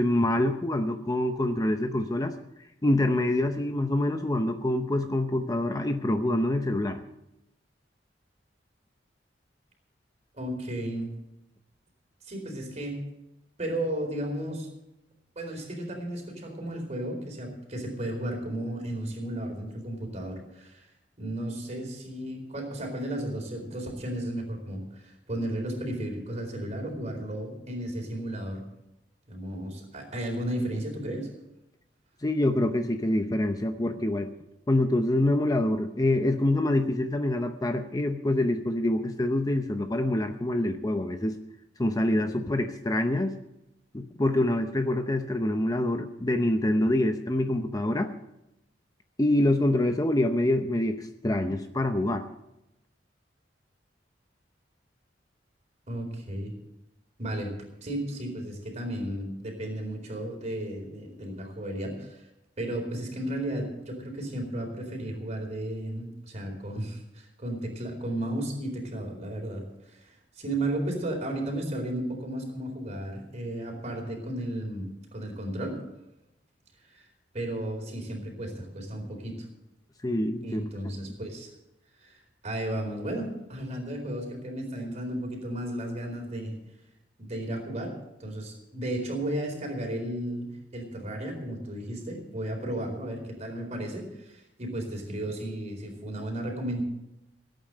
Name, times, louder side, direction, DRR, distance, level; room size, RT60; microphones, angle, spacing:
voice 1, 0.0-2.3 2.8-7.0 32.2-34.3 34.7-41.4 41.8-43.3 43.9-48.1 49.2-52.3 80.0-80.6, left 1 dB, 20° left, 7 dB, 0.7 m, -26 dB
voice 2, 10.3-11.1 12.2-13.0 13.6-14.7 15.4-20.9 21.2-28.6 29.3-31.3 55.9-56.5 57.2-57.5 57.8-62.3 62.6-75.8 76.9-77.0 77.3-79.5 80.4-81.5 82.0-86.6 87.2-96.8, right 1 dB, 40° right, 2 dB, 4.3 m, -34 dB
17.0 x 9.1 x 6.7 m, 0.88 s
head